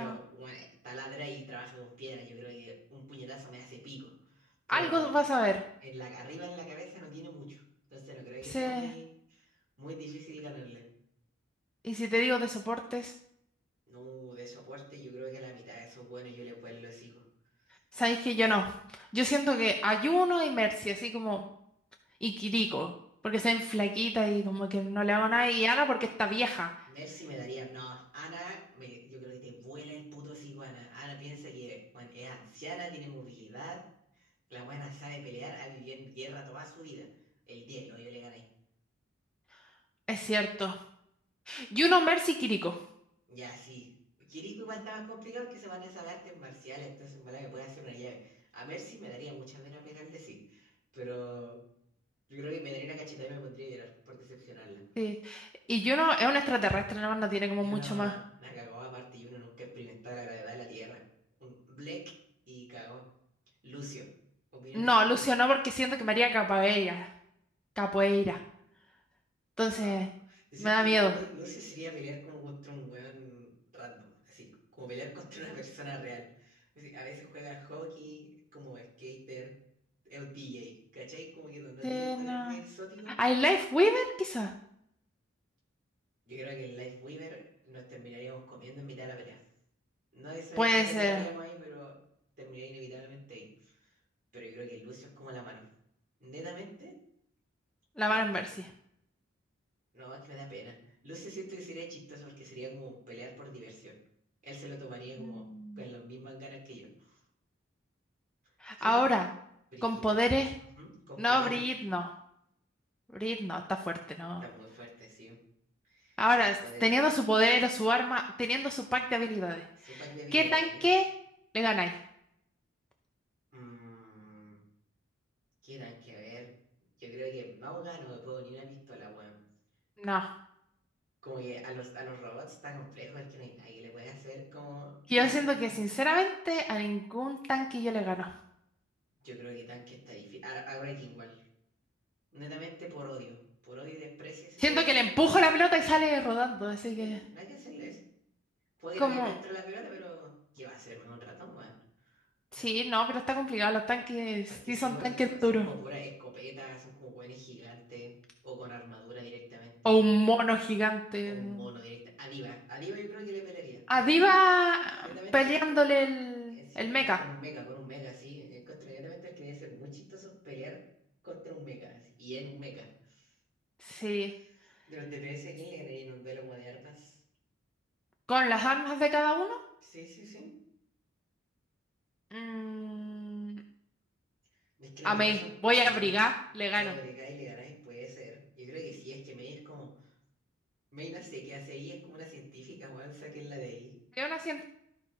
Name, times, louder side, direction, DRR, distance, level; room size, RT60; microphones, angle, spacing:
voice 1, 0.0-5.2 5.8-7.6 7.9-9.4 9.8-10.9 13.9-17.2 25.1-25.3 26.9-33.8 34.5-37.1 37.5-38.4 43.3-43.9 44.2-51.6 52.3-54.8 57.6-61.0 61.4-62.1 62.5-63.0 63.6-64.1 64.5-65.3 69.7-70.0 70.3-74.5 74.8-79.6 80.0-83.2 86.3-89.4 90.1-92.0 92.4-93.7 94.3-95.7 96.2-96.9 98.1-98.6 99.9-104.0 104.4-105.4 105.8-107.2 108.8-109.1 109.7-110.4 110.8-111.6 114.4-115.4 115.9-117.0 119.8-120.9 123.5-124.6 125.6-126.5 127.0-129.4 131.2-135.7 139.2-141.4 142.3-145.3 147.0-148.0 148.8-151.7 152.1-152.2 152.5-152.7 154.5-158.2 158.4-160.0 161.3-164.3 165.0-165.9 166.5-170.8 171.2-173.3 174.3-174.5 174.9-177.2 179.8-180.6 184.8-185.5 185.8-186.1 186.8-189.9 190.9-193.9, right 1 dB, 45° right, -3 dB, 4.0 m, -45 dB
voice 2, 4.7-5.6 8.5-8.9 11.8-13.1 17.9-21.4 22.2-22.9 23.2-26.7 40.1-40.8 41.5-42.7 55.0-58.1 64.7-67.1 67.8-68.4 69.6-70.1 70.6-71.1 81.8-82.6 83.2-84.5 90.6-91.2 98.0-98.7 105.2-105.8 108.6-109.3 109.8-110.5 111.2-112.1 113.1-114.4 116.2-120.0 120.3-121.1 121.5-122.0 130.0-130.3 135.1-138.3 144.6-147.2 149.0-149.3 152.5-155.7 159.8-161.7 163.9-165.1 165.3-167.2 173.8-174.3 178.3-179.6 182.3-183.6 185.0-185.4 185.6-186.9 194.2-194.6, equal, 5° left, 2 dB, 0.6 m, -28 dB
12.5 x 4.8 x 5.0 m, 0.70 s
head